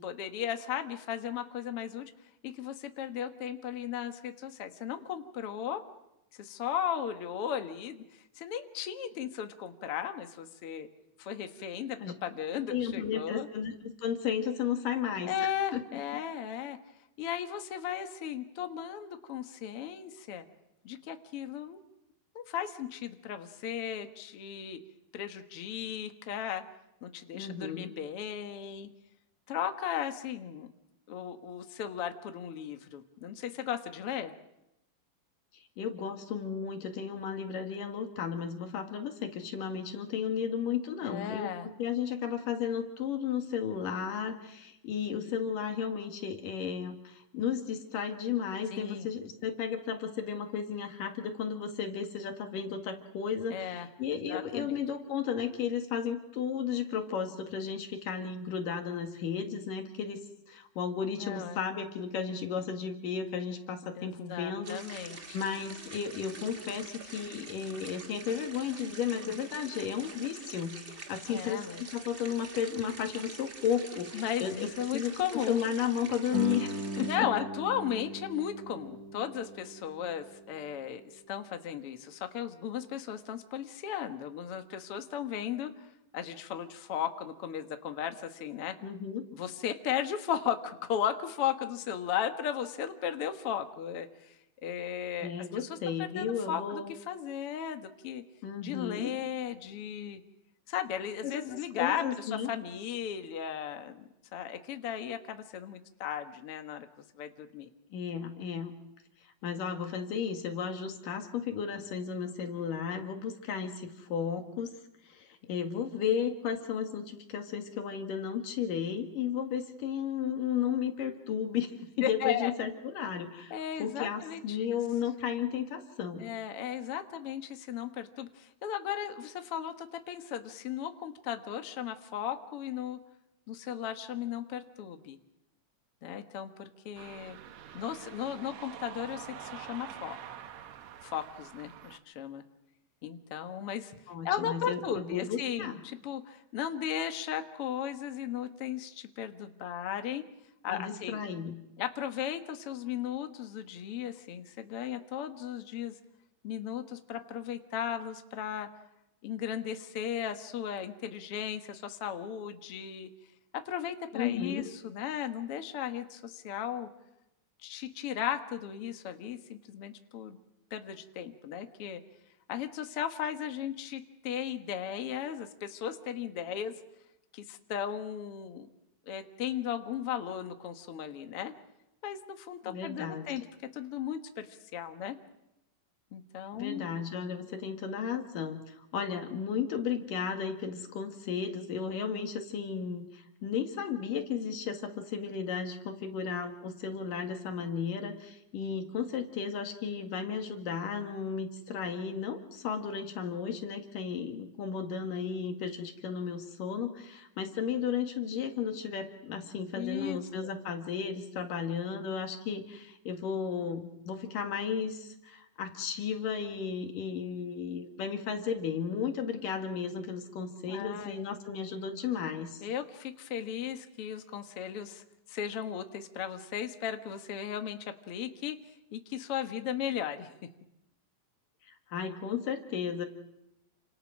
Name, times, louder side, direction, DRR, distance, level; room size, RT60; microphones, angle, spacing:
voice 1, 0.0-2.1 2.4-5.8 6.3-10.9 11.2-13.5 15.3-16.8 17.2-20.5 20.8-21.8 22.4-24.8 25.1-26.6 27.0-28.9 29.5-30.7 31.1-34.3 41.0-41.7 48.7-49.1 53.5-53.9 54.3-54.8 61.2-61.6 64.0-65.4 71.3-71.8 74.1-75.6 77.1-85.7 86.1-88.7 89.3-94.4 94.6-95.3 95.6-98.2 98.6-100.2 100.7-104.0 104.3-106.9 107.2-107.7 122.0-122.5 123.5-124.6 126.2-133.0 133.5-135.2 136.0-137.4 137.7-140.2 141.0-142.4 143.0-144.0 144.2-150.2 150.6-151.2 151.8-155.9 156.4-158.7 159.2-163.1 163.7-166.9 167.6-170.4 170.7-172.0 172.5-176.7 177.3-178.7 179.1-181.5 182.0-183.4 183.7-185.2 186.1-186.8 209.7-210.2 220.7-221.2 222.6-228.6 228.9-230.3, left 9 dB, 55° left, 6 dB, 1.9 m, -36 dB
voice 2, 12.5-15.3 15.7-15.8 27.3-28.0 35.8-60.2 60.5-77.5 88.8-89.3 95.2-96.9 98.4-99.1 101.2-102.5 107.9-108.7 109.4-114.7 115.0-126.3 144.1-145.8 150.7-151.6 164.1-164.7 182.6-183.3 186.6-222.6 231.9-233.1, left 7 dB, 75° left, 5 dB, 3.5 m, -34 dB
sound 1, 64.6-77.2, right 3 dB, 90° right, 0.5 m, -46 dB
Guitar, 76.3-81.7, right 1 dB, 30° right, 2.5 m, -40 dB
sound 2, 137.0-142.0, right 10 dB, 65° right, 2.1 m, -46 dB
29.5 x 26.5 x 6.4 m, 0.89 s
omnidirectional pair, 3.9 m